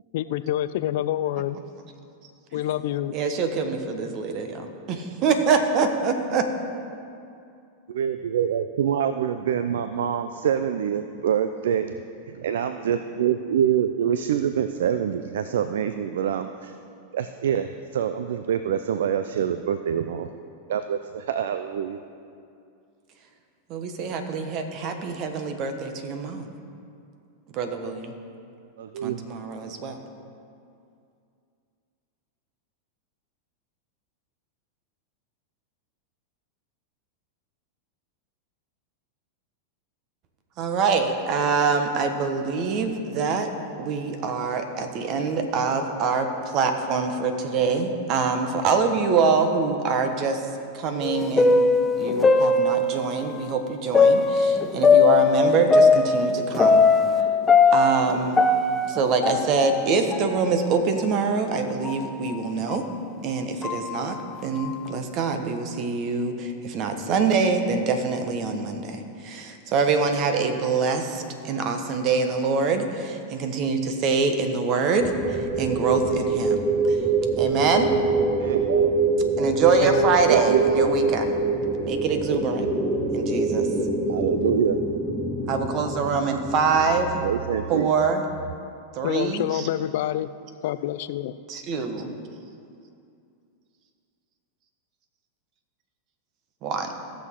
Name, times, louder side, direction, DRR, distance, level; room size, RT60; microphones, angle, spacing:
voice 1, 0.1-1.6 2.5-3.1 79.8-80.1 89.0-90.3 90.6-91.4, left 12 dB, 65° left, 14 dB, 0.4 m, -27 dB
voice 2, 3.1-6.5 23.7-26.5 27.5-28.1 29.0-30.0 40.6-43.5 43.8-50.4 50.7-51.7 52.0-56.8 57.7-58.4 58.9-62.8 63.2-64.2 64.4-76.6 76.9-77.0 77.4-77.9 79.4-81.4 81.8-82.7 83.1-83.7 85.5-87.2 87.7-88.2 88.9-89.7 91.5-92.1 96.6-96.9, right 4 dB, 45° right, 6 dB, 1.2 m, -25 dB
voice 3, 7.9-11.9 12.3-16.7 17.1-20.3 20.7-22.0 28.8-29.2 78.4-79.0 79.2-79.5 80.2-80.8 83.2-83.6 84.1-84.9 87.2-87.9, right 9 dB, 75° right, 9 dB, 0.4 m, -26 dB
sound 1, 51.0-53.2 53.9-57.2 57.5-59.8 60.1-60.2 61.0-61.1 61.8-62.0 62.7-62.8 63.6-63.9, left 4 dB, 20° left, 0.7 m, -19 dB
sound 2, 75.0-87.3, right 3 dB, 15° right, 1.1 m, -25 dB
16.0 x 6.4 x 3.7 m, 2.4 s
hypercardioid pair, 105°, 0 cm